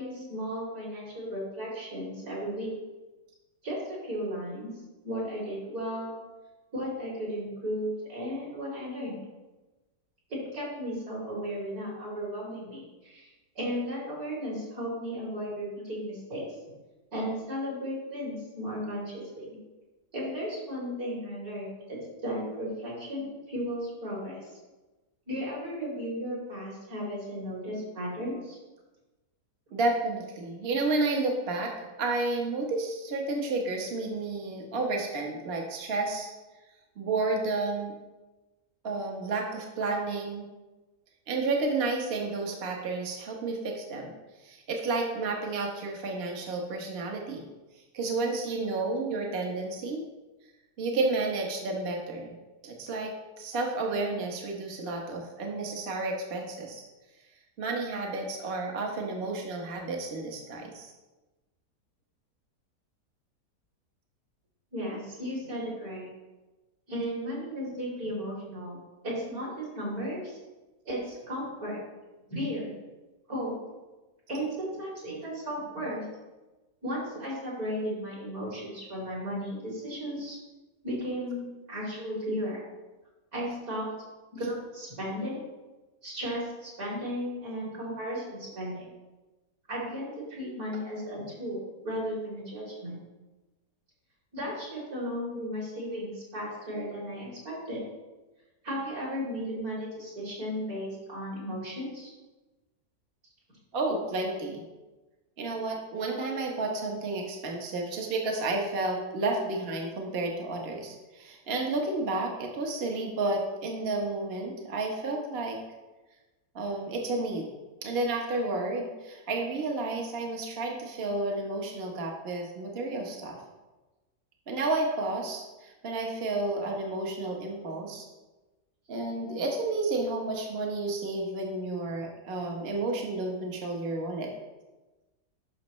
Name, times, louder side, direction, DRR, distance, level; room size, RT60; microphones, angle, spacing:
voice 1, 0.0-2.7 3.6-4.7 5.0-6.2 6.7-9.2 10.5-13.3 13.6-16.4 17.1-19.5 20.1-24.4 25.3-28.6 64.7-66.1 66.9-68.8 69.0-70.4 70.9-71.8 72.3-72.7 73.3-73.5 74.3-76.1 76.8-80.4 80.8-82.6 83.3-83.9 84.3-85.4 86.0-88.9 89.7-93.0 94.3-97.8 98.6-102.1, equal, 60° right, -5 dB, 3.6 m, -35 dB
voice 2, 29.7-36.3 37.0-37.9 38.8-40.5 41.3-44.1 44.4-47.5 47.9-50.0 50.8-52.3 52.6-53.1 53.4-56.8 57.6-60.9 103.7-104.6 105.4-115.6 116.5-117.5 117.8-123.4 124.5-128.0 128.9-134.3, right 2 dB, 40° right, 1 dB, 1.2 m, -31 dB
11.5 x 5.7 x 3.1 m, 1.1 s
omnidirectional pair, 1.8 m